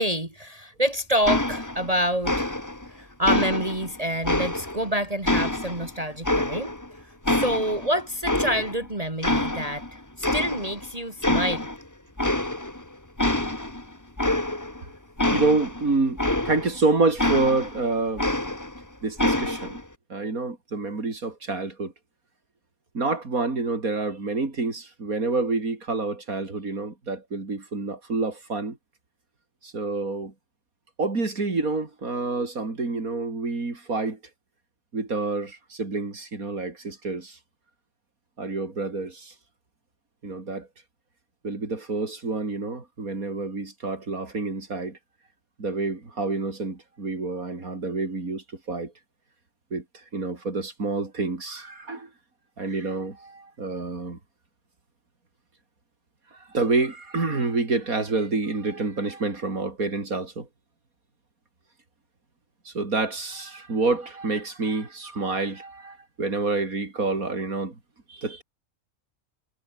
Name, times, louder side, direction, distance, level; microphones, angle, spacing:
voice 1, 0.0-2.6 3.0-6.7 7.3-10.0 10.3-11.7, equal, 25° right, 3.5 m, -27 dB
sound 1, 1.2-2.0 2.2-2.9 3.2-4.9 5.2-6.9 7.2-8.9 9.2-9.9 10.2-10.9 11.2-11.8 12.2-12.8 13.2-16.8 17.2-18.8 19.2-19.8, left 1 dB, 15° left, 1.8 m, -26 dB
voice 2, 15.3-16.2 16.5-18.3 19.0-19.8 20.1-21.9 22.9-28.8 29.6-30.3 31.0-34.2 34.9-37.4 38.4-39.3 40.2-40.7 41.4-45.0 45.6-48.9 49.7-49.8 50.1-52.1 52.6-54.2 56.5-60.5 62.7-67.7 68.1-68.4, right 3 dB, 80° right, 4.2 m, -28 dB
omnidirectional pair, 1.5 m